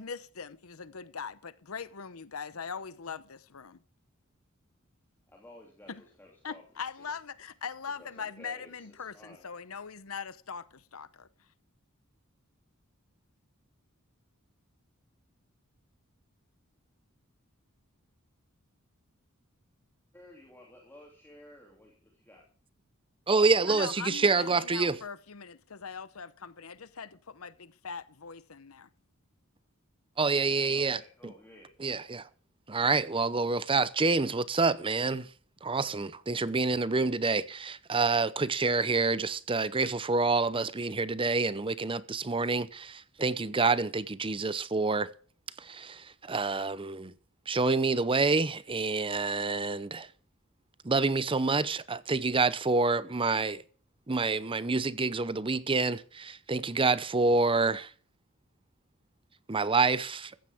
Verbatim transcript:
Missed him. He was a good guy. But great room, you guys. I always love this room. I've always done this kind of stuff. I love it. I love him. I've met him in person, so I know he's not a stalker stalker. You want to let Lois share, or what, what you got? Oh yeah, Lois, no, you can share. I'll go after you for a few minutes because I also have company. I just had to put my big fat voice in there. Oh yeah, yeah, yeah, oh, yeah, yeah, yeah. All right, well, I'll go real fast. James, what's up, man? Awesome. Thanks for being in the room today. Uh, quick share here. Just uh, grateful for all of us being here today and waking up this morning. Thank you, God, and thank you, Jesus, for um, showing me the way and loving me so much. Uh, thank you, God, for my my my music gigs over the weekend. Thank you, God, for my life.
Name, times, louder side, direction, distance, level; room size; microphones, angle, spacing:
voice 1, 0.0-3.8 5.9-6.0 6.4-11.3 23.7-28.9, left 6 dB, 90° left, 0.9 m, -41 dB
voice 2, 5.3-6.6 7.0-7.1 8.0-9.5 20.1-22.5 30.7-31.8, left 1 dB, 10° left, 2.9 m, -54 dB
voice 3, 23.3-25.0 30.2-31.3 31.8-32.3 32.7-35.3 35.6-45.1 45.6-47.1 47.5-50.1 50.8-53.6 54.1-57.9 59.5-60.3, right 3 dB, 25° right, 0.7 m, -27 dB
15.0 x 12.0 x 3.6 m
head